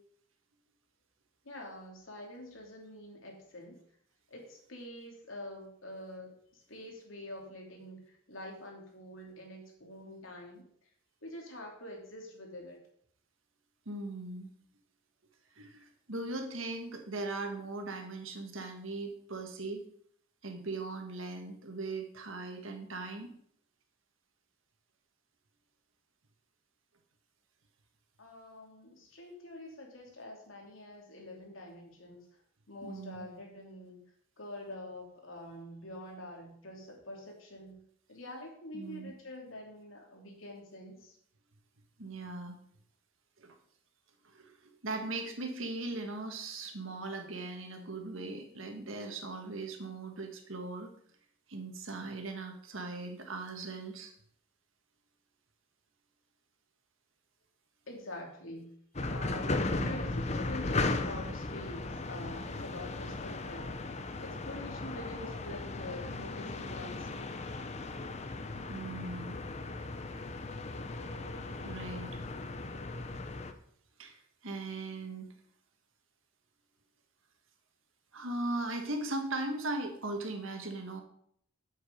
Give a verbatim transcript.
Yeah, silence doesn't mean absence. It's space, uh, uh, spaced way of letting life unfold in its own time. We just have to exist within it. Hmm. Do you think there are more dimensions than we perceive, like beyond length, width, height, and time? Um, string theory suggests as many as eleven dimensions. Most are Hmm. hidden, curled up, um, beyond our perce- perception. Reality may be Hmm. richer than uh, we can sense. Yeah, that makes me feel, you know, small again in a good way. Like there's always more to explore inside and outside ourselves. Exactly. And curiosity isn't just about space, um, it's about discovery. Exploration begins with uh, anything unseen. Right. And uh, I think sometimes I also imagine, you know,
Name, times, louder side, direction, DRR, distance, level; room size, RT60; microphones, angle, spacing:
voice 1, 1.4-3.8 4.3-6.3 6.7-8.0 8.3-10.7 11.2-12.8 28.2-32.2 32.7-34.0 34.4-37.8 38.1-41.1 57.9-58.7 59.1-67.4, left 1 dB, 75° left, 1 dB, 2.8 m, -46 dB
voice 2, 13.8-14.5 15.5-19.8 20.4-23.3 32.8-33.3 38.7-39.1 42.0-42.5 43.4-43.5 44.2-44.5 44.8-50.9 51.5-54.1 59.8-60.0 68.7-69.4 71.6-72.2 74.0-75.3 78.1-81.0, right 2 dB, 75° right, 4 dB, 1.7 m, -39 dB
sound 1, 58.9-73.5, left 2 dB, 30° left, 0.7 m, -36 dB
8.3 x 8.0 x 5.1 m, 0.65 s
head